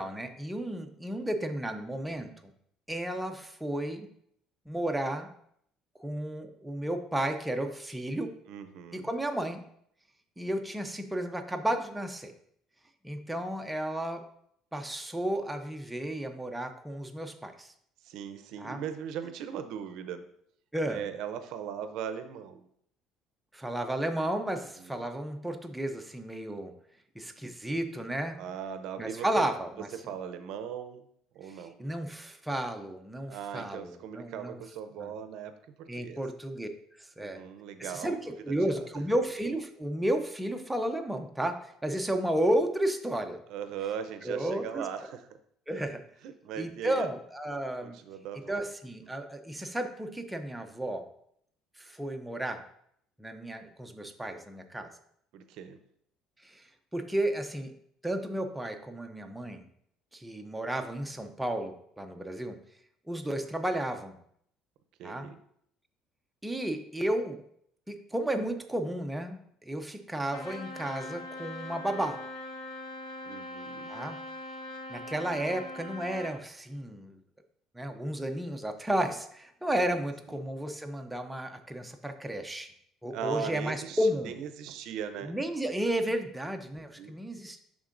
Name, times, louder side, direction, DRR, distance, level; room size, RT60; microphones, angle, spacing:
voice 1, 0.0-2.3 2.9-4.1 4.7-5.3 6.0-8.4 8.9-9.6 10.4-12.3 13.0-14.3 14.7-17.7 18.6-18.8 20.7-21.0 23.5-26.7 27.2-28.4 29.0-29.9 31.8-34.6 35.0-35.1 35.9-36.7 37.0-37.4 37.8-43.4 44.2-44.8 45.7-46.0 46.5-48.0 48.5-51.1 51.8-52.7 53.2-54.9 56.4-56.6 56.9-57.7 58.0-59.7 60.1-62.6 63.1-64.2 65.0-65.3 66.4-67.4 67.9-72.2 73.9-74.2 74.9-77.2 77.7-82.7 83.0-84.3 85.2-87.6, right 1 dB, 5° right, 5 dB, 0.5 m, -33 dB
voice 2, 8.5-9.1 18.0-20.3 20.9-22.7 24.8-25.0 28.3-29.3 29.9-31.0 31.3-31.8 33.3-35.5 35.8-36.2 37.2-38.3 43.5-45.4 45.8-45.9 46.2-47.1 47.8-48.6 49.0-49.1 55.3-55.8 65.0-65.4 73.2-73.9 79.9-80.0 80.3-80.4 83.1-85.4 87.0-87.1, right 8 dB, 65° right, 10 dB, 0.6 m, -39 dB
Trumpet, 70.3-76.4, left 1 dB, 80° left, 1.0 m, -42 dB
11.0 x 3.6 x 2.5 m, 0.69 s
cardioid pair, 140°, 0 cm